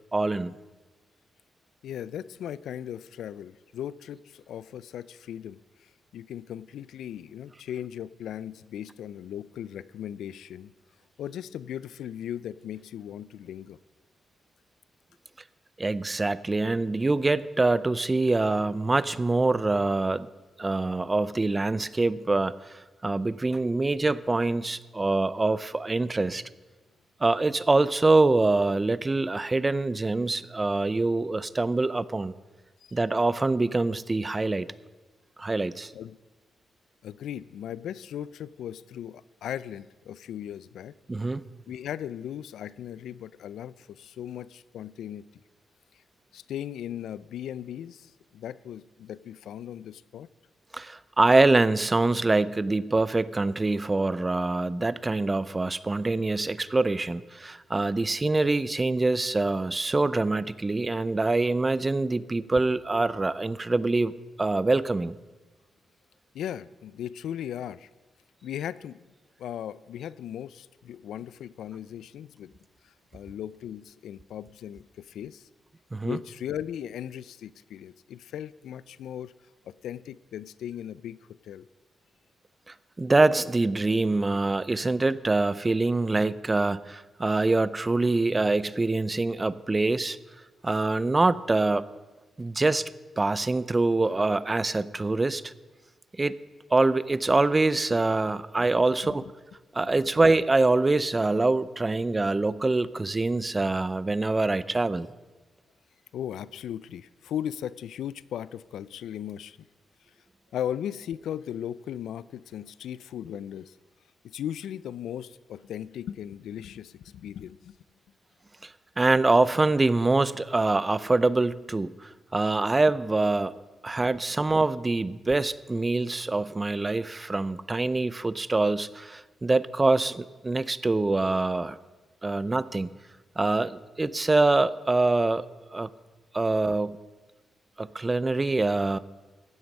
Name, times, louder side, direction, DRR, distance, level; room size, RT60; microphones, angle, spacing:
voice 1, 0.1-0.5 15.8-20.3 20.6-26.4 27.2-32.3 32.9-34.7 35.4-35.9 41.1-41.4 50.7-64.1 64.4-65.1 75.9-76.2 82.7-90.2 90.6-91.9 92.4-92.9 93.2-95.5 96.2-96.3 96.7-99.2 99.7-105.1 118.6-123.5 123.8-131.8 132.2-132.9 133.4-135.9 136.3-137.0 137.8-139.0, right 2 dB, 25° right, 18 dB, 0.5 m, -25 dB
voice 2, 1.8-10.7 11.2-13.8 32.8-33.0 35.9-36.2 37.0-40.9 41.7-45.2 45.9-46.0 46.3-50.3 66.3-67.9 68.4-69.1 69.4-72.6 72.8-75.5 76.0-79.3 79.6-81.2 81.4-81.7 99.0-99.2 106.1-109.6 110.5-113.8 114.2-117.8, left 10 dB, 90° left, 19 dB, 0.3 m, -37 dB
15.0 x 9.5 x 5.3 m, 1.2 s
cardioid pair, 85°, 0 cm